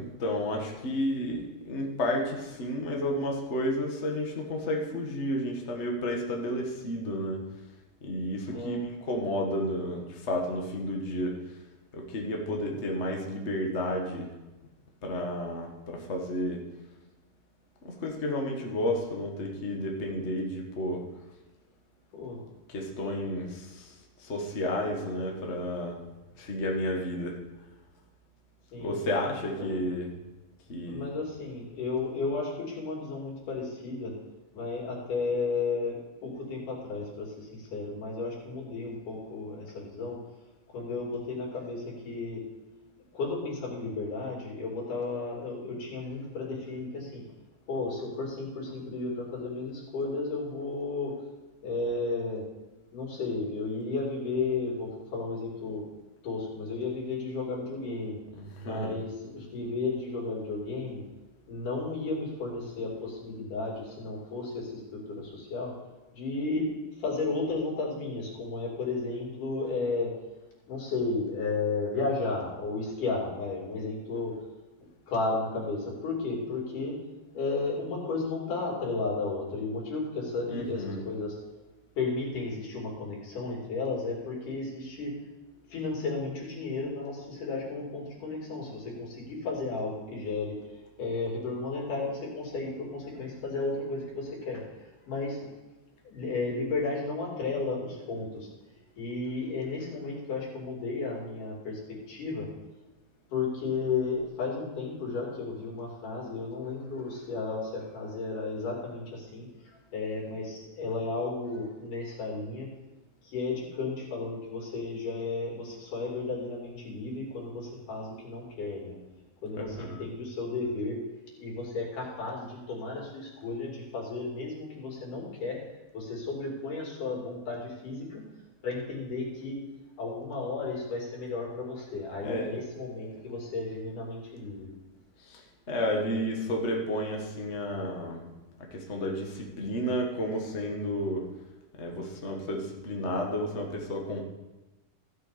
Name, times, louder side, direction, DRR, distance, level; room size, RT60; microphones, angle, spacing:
voice 1, 0.0-7.4 8.0-11.4 11.9-14.3 15.0-16.6 17.8-21.1 22.7-26.0 26.4-27.4 28.8-30.1 30.7-31.1 58.3-59.0 80.5-81.1 119.7-120.0 132.2-132.6 135.2-138.3 138.6-141.3 141.8-144.2, left 1 dB, 85° left, 0 dB, 0.6 m, -32 dB
voice 2, 8.5-8.8 20.2-20.3 22.1-22.4 28.7-29.0 29.6-29.8 30.8-34.1 34.5-40.2 40.7-42.4 43.1-47.2 47.7-51.1 51.6-52.5 52.9-55.9 56.2-58.2 58.6-61.0 61.5-65.7 66.1-66.7 67.0-70.1 70.7-74.4 75.1-77.0 77.3-81.4 82.0-85.2 85.7-90.6 91.0-95.5 96.0-98.5 99.0-102.5 103.3-112.7 113.2-119.0 119.4-121.0 121.4-125.6 125.9-128.2 128.6-129.6 130.0-134.7, left 3 dB, 65° left, -3 dB, 4.4 m, -33 dB
15.5 x 6.8 x 5.1 m, 1.1 s
omnidirectional pair, 4.0 m